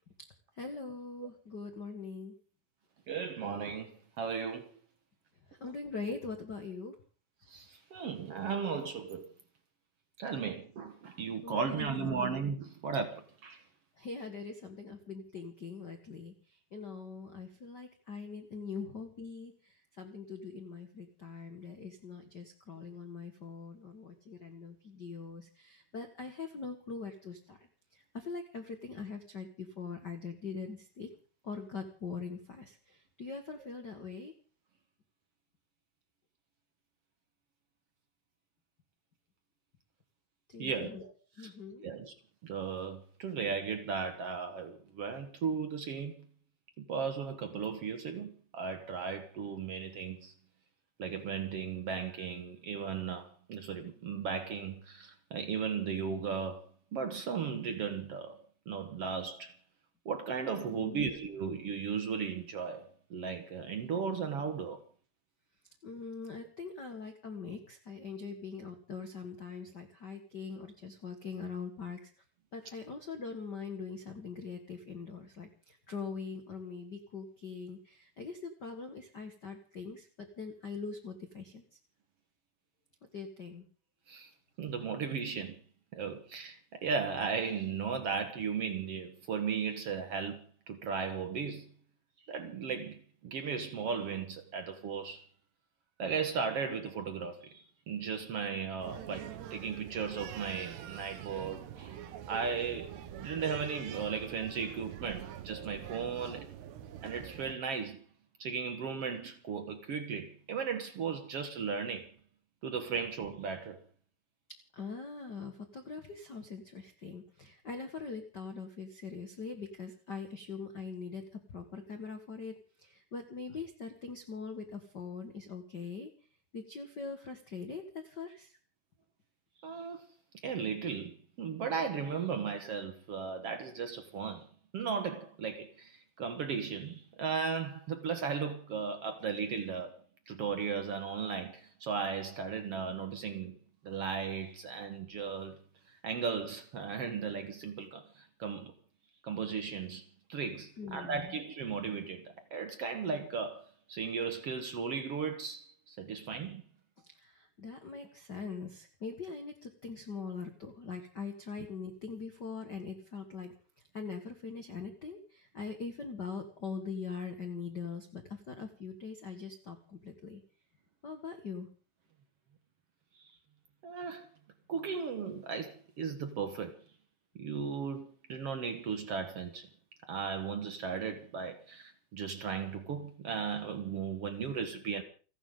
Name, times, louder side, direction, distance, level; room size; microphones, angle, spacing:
voice 1, 0.6-2.3 5.5-6.9 11.4-12.3 14.0-31.1 31.4-34.3 40.5-41.0 41.4-41.9 60.8-61.0 65.8-72.1 72.5-81.6 83.1-83.7 114.7-126.1 126.5-128.5 150.8-151.4 157.1-163.5 163.9-170.4 171.0-171.7, left 5 dB, 85° left, 0.9 m, -42 dB
voice 2, 3.1-4.7 7.5-9.3 10.2-13.6 40.6-41.1 41.4-41.5 41.8-42.1 42.4-46.1 46.8-50.3 51.0-58.4 58.6-59.5 60.0-62.8 63.1-64.8 84.1-84.3 84.6-85.6 85.9-91.7 92.3-95.2 96.0-102.9 103.2-106.5 107.0-108.0 108.4-112.1 112.6-113.8 129.6-130.1 130.4-134.5 134.7-139.9 140.3-143.6 143.8-145.6 145.9-148.7 149.2-150.0 150.3-156.6 173.2-173.3 173.8-174.3 174.7-176.8 177.3-179.7 180.0-185.0, right 6 dB, 65° right, 1.5 m, -36 dB
sound 1, 98.8-107.5, right 10 dB, 80° right, 3.5 m, -45 dB
30.0 x 11.0 x 3.8 m
omnidirectional pair, 4.8 m